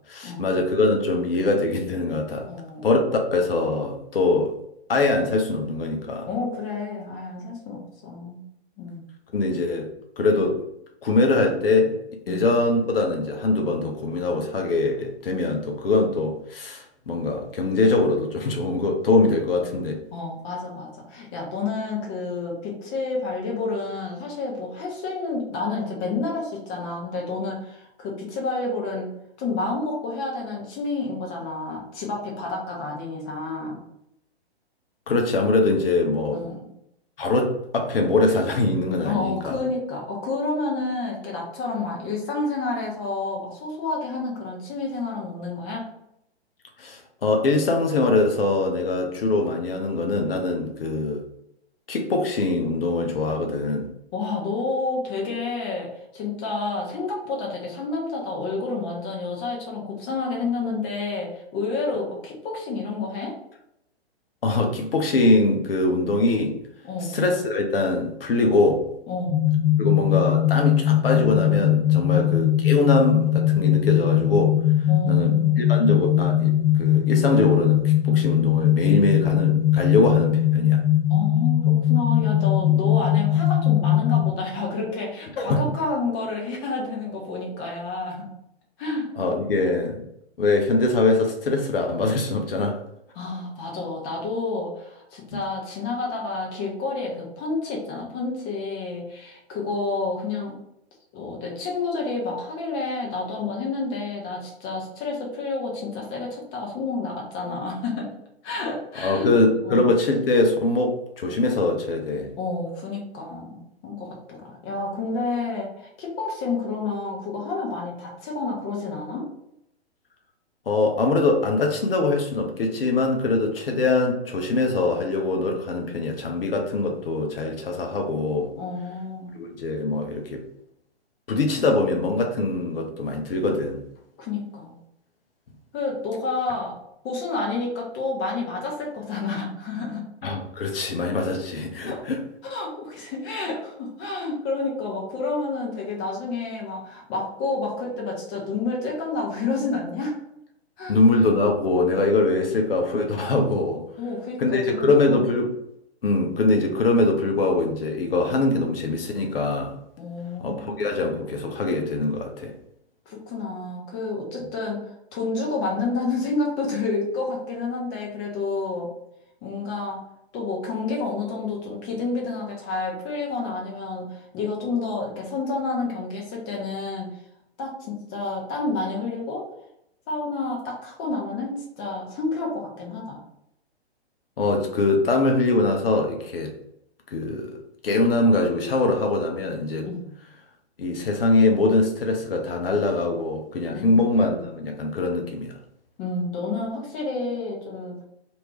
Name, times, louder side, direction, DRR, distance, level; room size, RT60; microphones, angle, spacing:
voice 1, 0.1-2.5 2.8-4.5 4.9-6.3 9.3-9.9 10.2-10.6 11.0-12.0 12.3-20.0 35.1-36.4 37.2-39.6 46.8-51.2 51.9-53.9 64.4-66.6 67.0-68.8 69.8-74.5 75.1-76.5 76.8-80.8 85.4-85.6 89.2-90.0 90.4-92.8 95.3-95.4 109.0-112.3 120.7-128.5 129.3-130.4 131.3-133.8 140.2-142.2 150.9-153.8 154.4-155.6 156.0-159.7 160.4-162.5 184.4-186.5 187.1-187.5 187.8-189.9 190.8-195.5, left 2 dB, 60° left, 2 dB, 0.7 m, -23 dB
voice 2, 2.5-2.9 6.3-8.4 8.8-9.0 12.3-12.5 20.1-29.1 29.4-33.8 36.3-36.6 39.0-45.9 54.1-63.3 66.8-67.2 69.1-69.4 72.1-72.3 74.9-75.7 81.1-88.3 88.8-89.1 93.2-100.5 101.1-108.1 108.4-109.3 109.6-109.9 112.4-119.3 128.6-129.3 134.2-134.8 135.7-136.8 137.0-140.0 141.8-142.0 142.4-150.1 150.8-151.0 154.0-155.2 160.0-161.0 163.1-164.8 165.1-168.9 169.4-170.0 170.3-177.1 177.6-179.5 180.1-183.2 189.8-190.1 193.7-194.0 196.0-198.0, left 3 dB, 20° left, -1 dB, 0.7 m, -29 dB
sound 1, 69.3-84.3, left 12 dB, 25° right, 1.2 m, -20 dB
2.9 x 2.6 x 3.2 m, 0.77 s
figure-of-eight pair, 120°, 33 cm